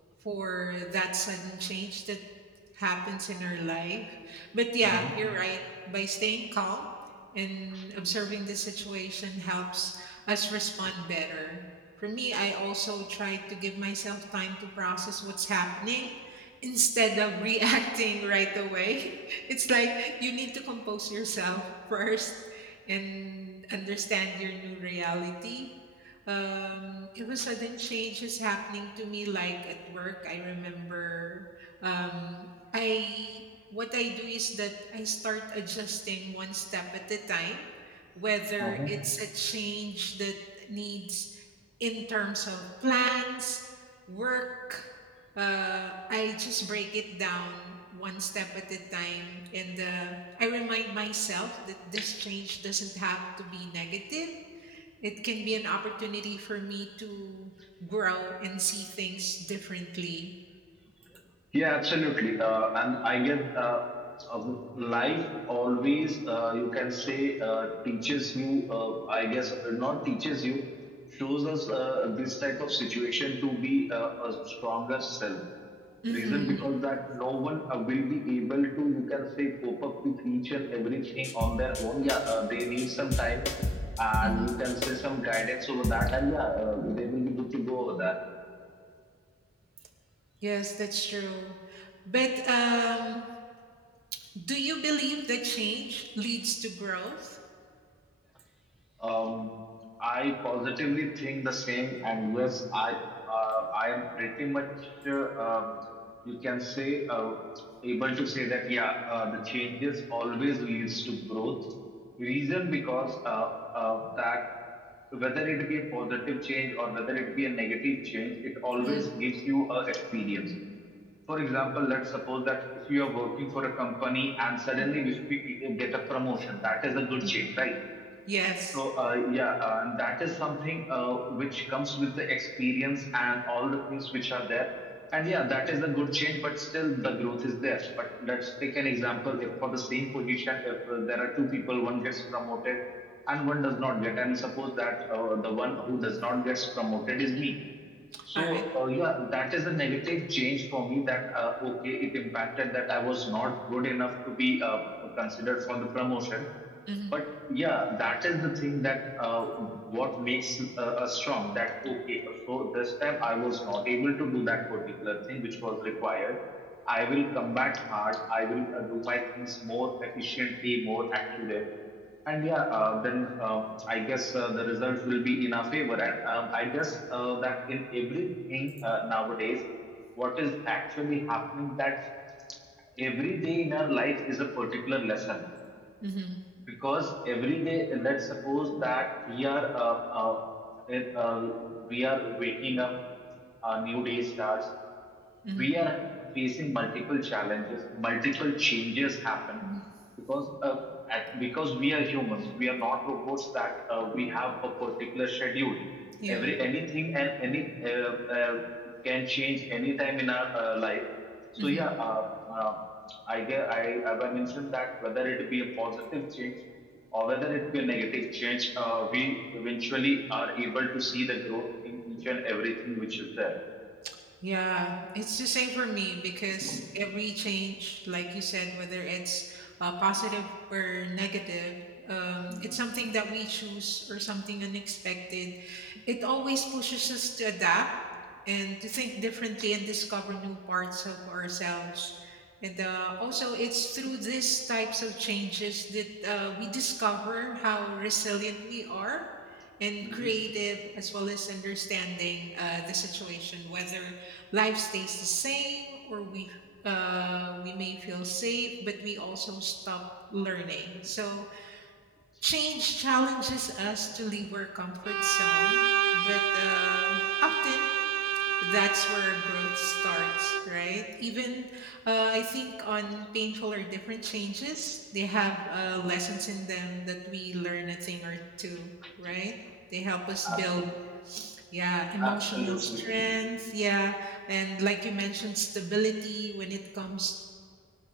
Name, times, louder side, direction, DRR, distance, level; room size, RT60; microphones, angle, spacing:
voice 1, 0.2-2.2 2.7-5.6 5.9-6.9 7.3-11.6 12.0-25.7 26.0-32.5 32.7-33.4 33.7-41.4 41.8-43.6 44.1-44.9 45.4-54.3 54.6-57.5 57.8-60.3 76.0-76.6 84.2-84.5 90.4-93.3 94.1-97.4 118.8-119.0 124.8-124.9 127.2-127.3 128.3-128.8 148.1-148.6 156.9-157.1 186.0-186.4 195.4-195.8 199.6-199.8 206.2-206.5 211.6-211.9 224.0-224.2 224.4-237.9 238.5-249.2 249.6-256.6 256.8-260.0 260.3-261.9 262.4-265.9 266.1-267.9 268.6-278.9 279.2-279.5 279.9-280.9 281.2-287.4, right 4 dB, 45° right, 5 dB, 0.9 m, -32 dB
voice 2, 38.6-38.9 61.5-63.8 64.3-70.6 71.1-75.4 76.1-83.4 84.0-88.2 99.0-99.5 100.0-103.0 103.3-105.7 106.2-107.3 107.8-111.5 112.2-114.4 115.1-120.5 121.3-127.7 128.7-134.7 135.1-142.8 143.3-147.6 148.3-156.5 157.0-162.2 162.5-166.4 166.9-171.6 172.3-179.6 180.2-182.0 183.0-185.4 186.7-190.4 190.9-193.0 193.6-194.7 195.5-196.0 196.3-199.6 200.3-200.8 201.1-205.8 206.3-208.6 209.0-211.0 211.5-212.8 213.1-216.5 217.1-223.6 226.6-226.8 232.5-232.8 250.0-250.3 279.0-279.3 280.4-280.6 282.2-283.0, equal, ahead, -1 dB, 1.6 m, -31 dB
sound 1, 81.2-81.8 82.1-82.3 82.6-82.9 83.1-84.9 85.3-85.4 85.8-86.2, left 2 dB, 35° left, 0.9 m, -32 dB
Bowed string instrument, 265.0-270.9, right 10 dB, 80° right, 0.4 m, -28 dB
24.0 x 18.0 x 3.1 m, 2.2 s
head